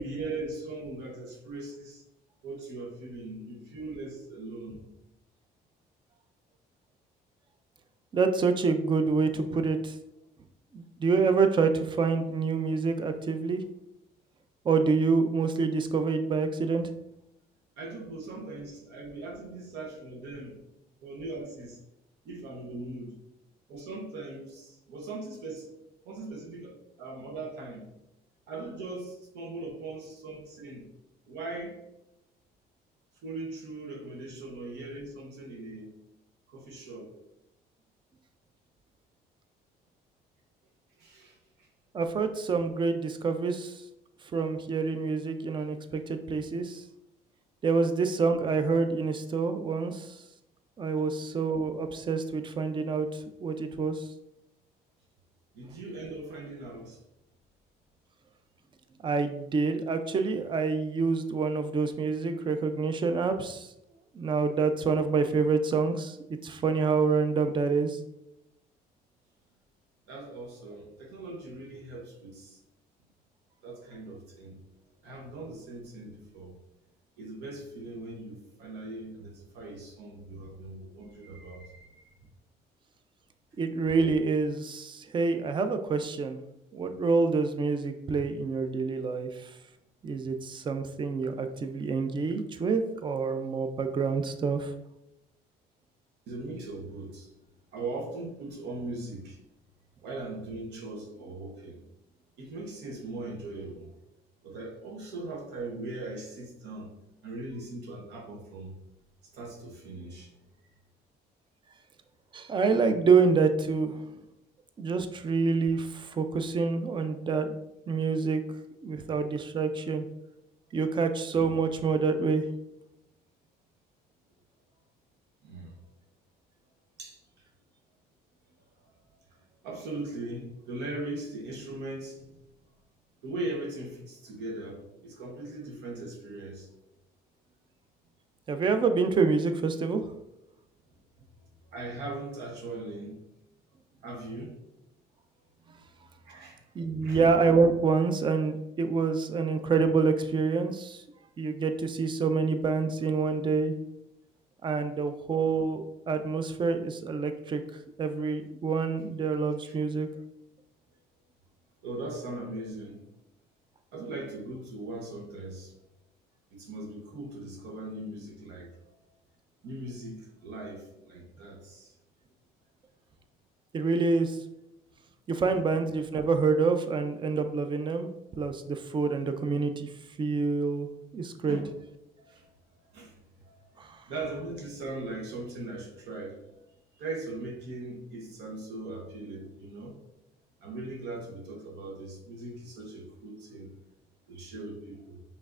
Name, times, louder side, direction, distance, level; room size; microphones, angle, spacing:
voice 1, 0.0-2.0 2.4-4.8 17.8-20.6 21.0-21.8 22.2-23.2 23.7-25.7 26.0-27.9 28.5-30.9 31.3-31.8 33.2-35.9 36.5-37.2 41.0-41.7 55.5-57.0 70.1-72.6 73.6-74.6 75.0-76.6 77.2-82.1 96.3-97.3 97.7-99.4 100.0-101.9 102.4-103.9 104.4-106.9 107.2-108.8 109.3-110.3 125.4-125.8 127.0-127.2 128.8-129.2 129.6-132.3 133.2-136.7 141.7-143.2 144.0-144.6 145.7-145.9 146.2-146.6 147.0-147.2 159.6-159.7 161.8-163.0 163.9-165.7 166.5-169.0 169.6-171.9 175.4-175.6 181.5-181.7 182.2-182.5 182.8-186.6 186.9-190.0 190.6-193.7 194.3-195.2, right 2 dB, 85° right, 0.9 m, -40 dB
voice 2, 8.1-10.0 10.7-13.6 14.6-16.9 41.9-43.8 44.3-46.8 47.6-50.2 50.8-54.1 59.0-63.7 64.1-66.2 66.4-68.0 83.6-86.4 86.7-89.6 90.0-94.7 112.3-114.1 114.8-117.5 117.9-118.4 118.8-120.1 120.7-122.4 138.5-140.1 146.8-151.0 151.4-153.7 154.6-157.6 158.0-160.1 173.7-174.4 175.3-178.1 178.4-179.9 180.2-180.9 181.1-181.6 183.8-184.0, right 4 dB, 30° right, 0.4 m, -27 dB
5.1 x 3.4 x 2.4 m
cardioid pair, 110°, 17 cm